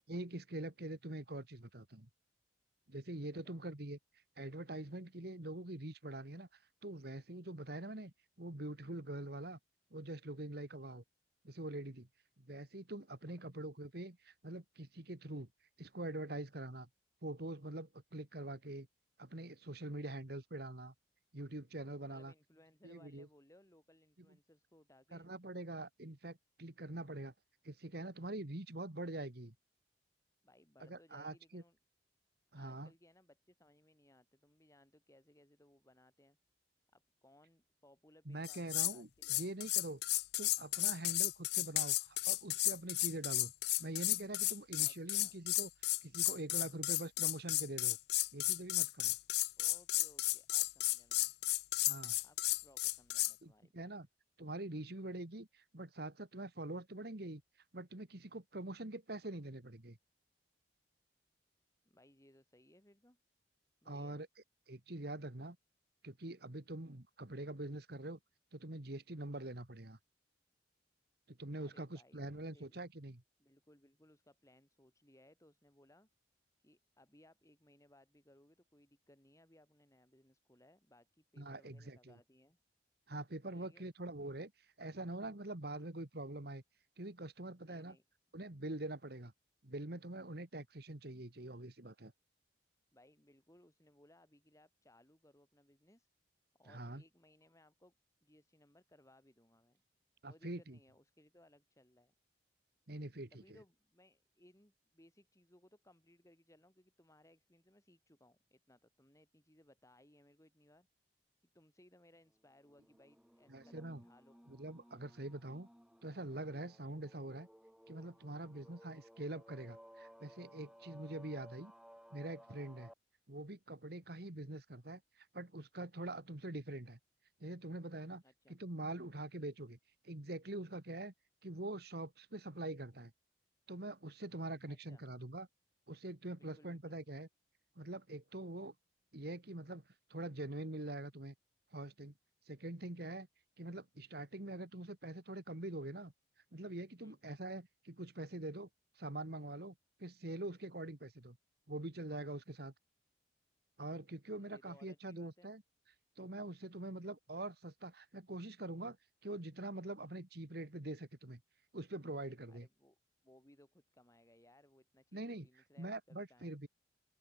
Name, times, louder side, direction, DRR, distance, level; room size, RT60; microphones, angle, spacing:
voice 1, 0.1-2.1 2.9-4.0 4.4-6.5 6.8-9.6 9.9-11.0 11.4-12.1 12.4-15.5 15.8-16.9 17.2-18.9 19.2-20.9 21.3-22.3 22.8-23.3 25.1-27.3 27.6-29.5 30.8-31.6 32.5-32.9 38.3-40.0 40.4-43.5 43.8-45.7 46.0-48.0 48.3-49.2 51.8-52.2 53.4-54.1 54.4-57.4 57.7-60.0 63.9-64.3 64.7-65.6 66.0-68.2 68.5-70.0 71.3-73.2 81.4-82.1 83.1-84.5 84.8-86.6 87.0-88.0 88.3-89.3 89.6-92.1 96.7-97.0 100.2-100.8 102.9-103.6 113.5-114.0 114.5-115.7 116.0-117.5 117.9-121.7 122.1-122.9 123.3-127.0 127.4-128.2 128.5-129.8 130.0-131.1 131.4-133.1 133.7-135.5 135.9-137.3 137.8-138.7 139.1-139.8 140.1-141.3 141.7-142.1 142.5-143.3 143.6-146.1 146.5-148.7 149.0-151.4 151.7-152.7 153.8-155.6 156.2-159.0 159.2-161.4 161.7-162.7 165.1-165.5 165.8-166.7, right 1 dB, 60° right, 2.1 m, -44 dB
voice 2, 3.3-3.6 10.8-11.0 22.1-25.3 30.4-31.8 32.5-36.4 36.9-39.5 44.8-45.4 49.6-51.3 52.2-53.9 61.9-63.2 63.8-64.2 71.6-72.8 73.4-76.1 76.6-82.6 83.5-83.8 85.8-85.9 87.6-88.0 92.9-96.1 96.6-97.9 98.2-99.8 100.2-102.1 103.3-110.9 111.5-114.6 128.2-128.6 134.7-135.0 136.3-137.0 147.0-147.2 154.4-155.5 162.5-163.0 163.2-166.6, left 1 dB, 20° left, 4.5 m, -66 dB
sound 1, 38.4-39.0 39.2-53.3, left 20 dB, 60° left, 0.3 m, -34 dB
sound 2, 112.6-122.9, equal, 5° right, 3.4 m, -60 dB
open air
head